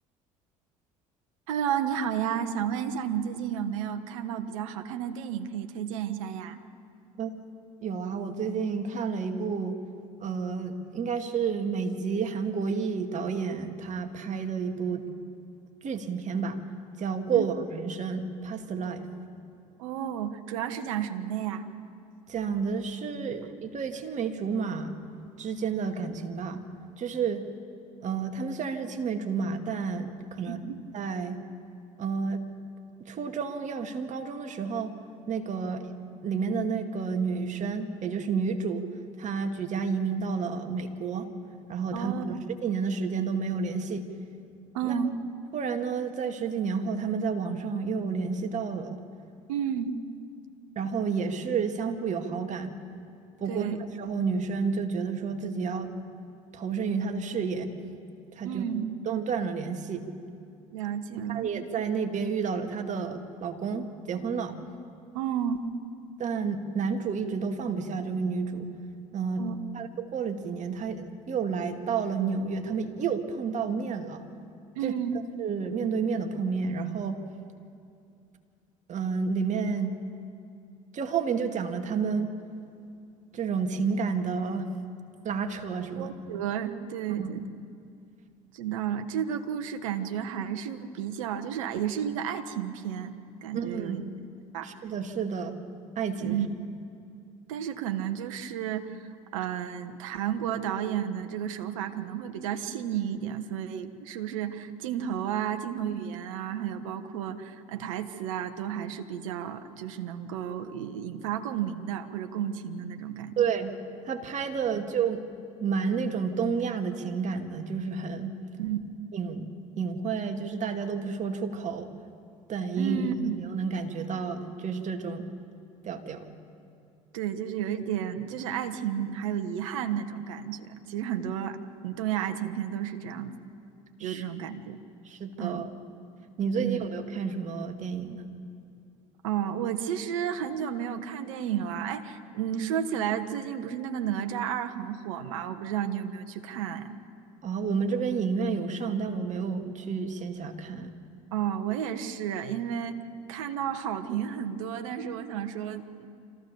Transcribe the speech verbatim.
Hello，你好呀，想问一下你最近有没有看到比较好看的电影可以推荐一下呀？呃，有啊，我最近看了一部，呃，应该是美籍韩国裔导演他拍的一部剧情片吧，叫《过往嗯，人生》（Past Life），哦，主要是讲什么的呀？讲的是一对青梅竹马之间的感情吧。就是，呃，他们虽然是青梅竹马，但可能在呃初中要升高中的时候，那个里面的那个女生，也就是女主，她举家移民到了美国，然后他们有十哦，几年的时间都没有联系。那嗯突然呢，在十几年后，他们在网上又联系到了，嗯，然后也是相互有好感。不过这个对，时候女生就觉得说自己要投身于他的事业，她就主嗯，动断了联系。了解了。她也在那边遇到了她的老公，结婚了。嗯，但男主一直都放不下这个女主。嗯、哦，大概是过了几年，他又来到了纽约，他们又碰到面了。这次嗯是面对面的碰面，然后，嗯、里面就后面就讲了他们这种情感的拉扯什么的。波折，对对对，知道了。这个故事感觉还是比较，就是也是一个爱情片，感觉有一点，嗯，对吧？是的，是的，爱情片。嗯。但是可能就是，呃，韩国导演的这个手法可能会比较细腻一点，所以是不是镜头啊、镜头语言啊，还有包括呃台词啊，都还是比较就是能够引发共鸣的或者共情的那种感觉。对，他拍的就蛮那种东亚的情感的，就是很嗯隐隐晦，就是大家都不说出口，但隐隐约约你嗯，又能感觉到，就是这种调调。对，就是有一点就是爱情还有遗憾那种感觉。其实很多嗯东亚爱情片都是这样子，有这种感觉。是的，嗯你最近有没有嗯。看什么电影呢？哦，我其实很久没有看电影了。哎，嗯，说起来，最近不是那个《哪吒二》很火吗？我不知道你有没有去看呀？啊，我们这边影院有上，但我没有去线下看。哦，我也是，因为看到好评很多，但是我想说，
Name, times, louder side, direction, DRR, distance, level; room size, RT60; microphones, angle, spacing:
voice 1, 1.5-6.6 17.3-17.5 19.8-21.7 30.4-30.8 41.9-42.4 44.7-45.2 49.5-50.0 53.5-53.8 58.4-58.9 60.7-61.5 65.1-65.7 69.4-69.6 74.7-75.2 86.0-87.4 88.5-93.1 93.4-94.0 94.5-94.7 96.2-96.5 97.5-99.0 99.3-113.4 118.6-118.8 122.8-123.4 127.1-131.6 131.8-133.4 134.0-134.8 135.4-135.7 136.6-136.8 139.2-147.0 151.3-153.0 153.3-156.0, right 9 dB, 75° right, 7 dB, 1.3 m, -32 dB
voice 2, 7.8-9.8 10.2-15.1 15.8-16.6 17.0-19.1 22.3-25.0 25.4-26.6 27.0-27.4 28.0-30.7 30.9-31.4 32.0-32.4 33.1-34.9 35.3-35.9 36.2-38.8 39.2-41.3 41.7-44.0 44.8-44.9 45.5-49.0 50.8-52.7 53.4-53.7 54.0-55.9 56.5-57.7 58.4-58.6 59.1-60.1 61.3-64.6 66.2-68.7 69.1-69.5 69.7-74.2 74.8-74.9 75.4-77.2 78.9-80.0 80.9-82.3 83.3-84.7 85.2-86.1 87.2-87.3 93.5-94.1 94.6-95.6 96.0-96.4 113.4-113.7 114.0-115.2 115.6-118.4 119.1-119.5 119.8-121.9 122.5-123.1 123.5-125.3 125.8-126.2 134.0-134.2 135.1-135.7 136.4-138.3 147.4-150.9, right 5 dB, 45° right, 5 dB, 2.3 m, -30 dB
26.5 x 15.0 x 7.0 m, 2.5 s
hypercardioid pair, 65°, 17 cm